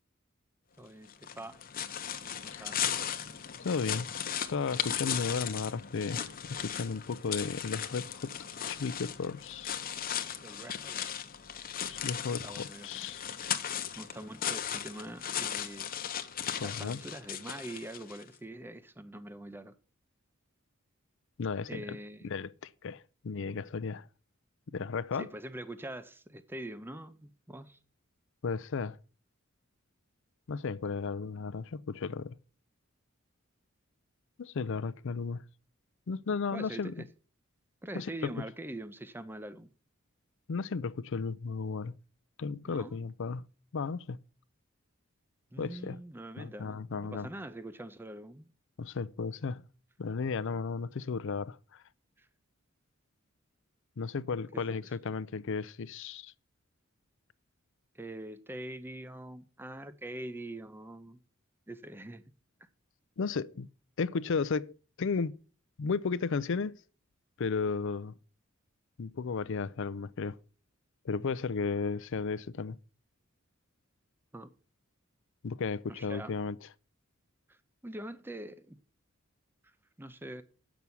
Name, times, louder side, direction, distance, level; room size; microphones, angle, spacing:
voice 1, 0.8-1.6 2.4-2.8 10.4-11.2 12.4-13.4 13.9-15.9 16.6-19.8 21.7-22.3 25.2-27.8 36.5-37.1 37.8-39.7 42.7-43.0 45.5-48.5 52.2-52.3 54.7-54.8 57.9-61.2 61.7-62.2 74.3-74.5 75.9-76.3 77.5-77.6 77.8-78.8 79.6-79.7 80.0-80.4, right 1 dB, 10° right, 0.6 m, -44 dB
sound 1, 1.1-18.3, left 9 dB, 45° left, 0.8 m, -37 dB
voice 2, 3.6-4.1 4.5-8.4 8.6-9.8 11.9-13.2 16.6-17.0 21.4-22.0 22.2-24.1 24.7-25.3 28.4-29.0 30.5-32.4 34.4-35.4 36.1-37.0 37.9-38.3 40.5-41.9 42.4-43.4 43.7-44.2 45.6-46.0 46.4-47.3 48.8-49.6 50.0-51.8 54.0-56.3 63.2-63.7 64.0-65.4 65.8-66.8 67.4-68.2 69.0-70.4 71.0-72.8 75.4-76.6, left 5 dB, 65° left, 0.5 m, -34 dB
8.2 x 6.1 x 7.0 m
head